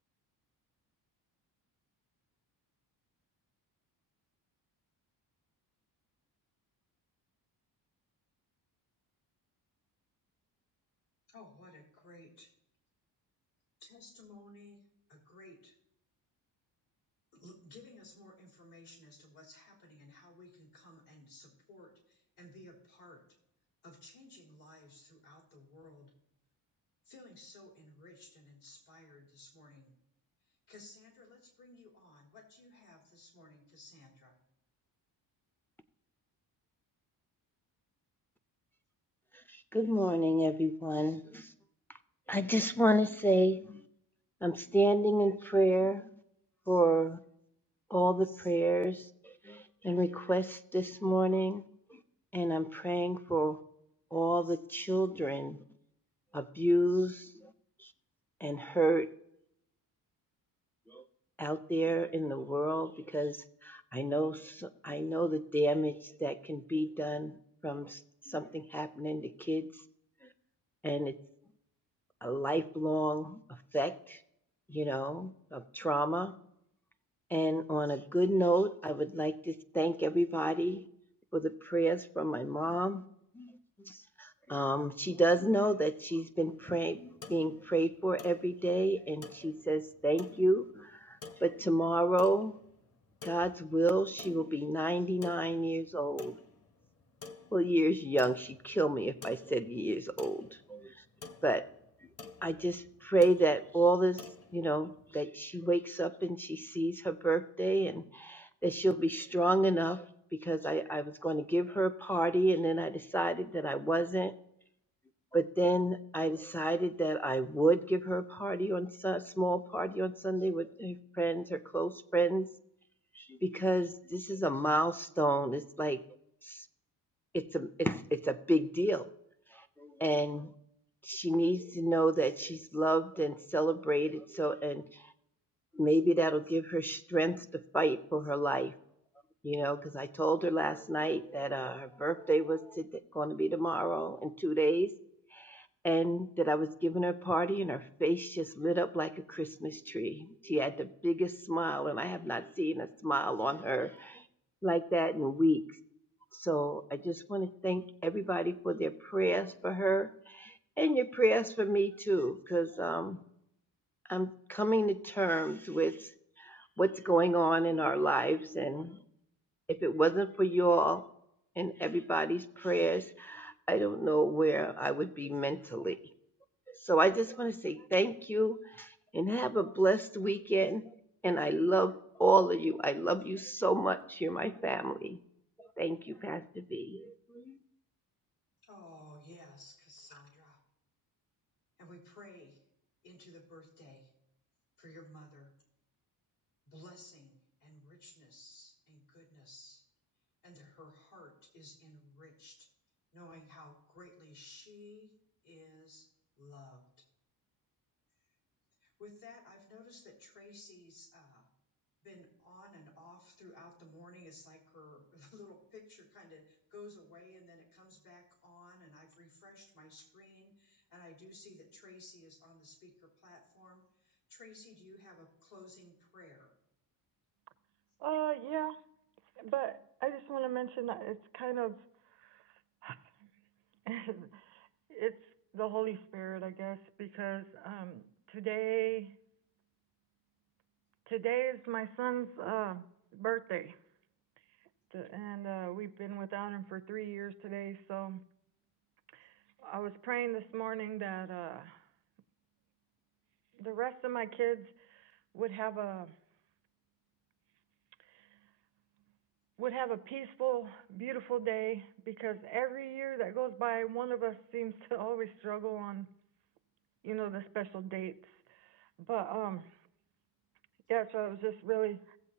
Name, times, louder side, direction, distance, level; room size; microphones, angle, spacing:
voice 1, 11.3-12.5 13.8-15.8 17.3-23.2 23.8-26.1 27.1-30.0 30.5-34.4 188.6-190.6 191.8-192.7 193.0-194.1 194.8-195.5 196.7-199.8 200.4-202.7 203.1-205.1 205.4-206.1 206.4-207.0 208.8-211.5 212.0-226.5, left 2 dB, 75° left, 3.7 m, -55 dB
voice 2, 39.5-41.5 42.3-43.8 44.4-46.1 46.7-47.2 47.9-51.6 51.9-52.0 52.3-53.6 54.1-55.6 56.3-57.5 57.8-57.9 58.4-59.1 60.9-61.0 61.4-67.4 67.6-68.0 68.3-69.7 70.2-70.3 70.8-71.1 72.2-73.4 73.7-74.2 74.7-76.3 77.3-80.8 81.3-83.0 83.3-83.5 83.9-92.6 93.2-96.4 97.5-100.9 101.4-101.7 102.4-104.3 104.5-110.1 110.3-114.3 115.3-122.5 123.2-126.0 126.4-126.7 127.3-129.1 129.5-130.5 131.0-135.0 135.7-138.7 139.4-142.9 143.1-144.9 145.3-154.2 154.6-155.6 156.3-163.2 164.1-166.1 166.4-169.0 169.7-171.0 171.6-176.0 176.8-180.9 181.2-185.2 185.6-187.6, right 1 dB, 5° left, 0.3 m, -30 dB
sound 1, 86.5-105.2, left 5 dB, 35° left, 0.9 m, -52 dB
voice 3, 228.0-228.8 229.4-231.8 232.2-232.4 232.8-233.3 233.9-235.2 235.5-239.2 241.1-242.9 243.1-243.8 244.9-248.2 249.1-249.3 249.6-251.8 253.5-256.1 259.6-266.1 267.0-268.2 268.5-269.7 270.9-272.2, right 15 dB, 80° right, 0.6 m, -37 dB
16.5 x 7.8 x 2.8 m
cardioid pair, 115°, 40 cm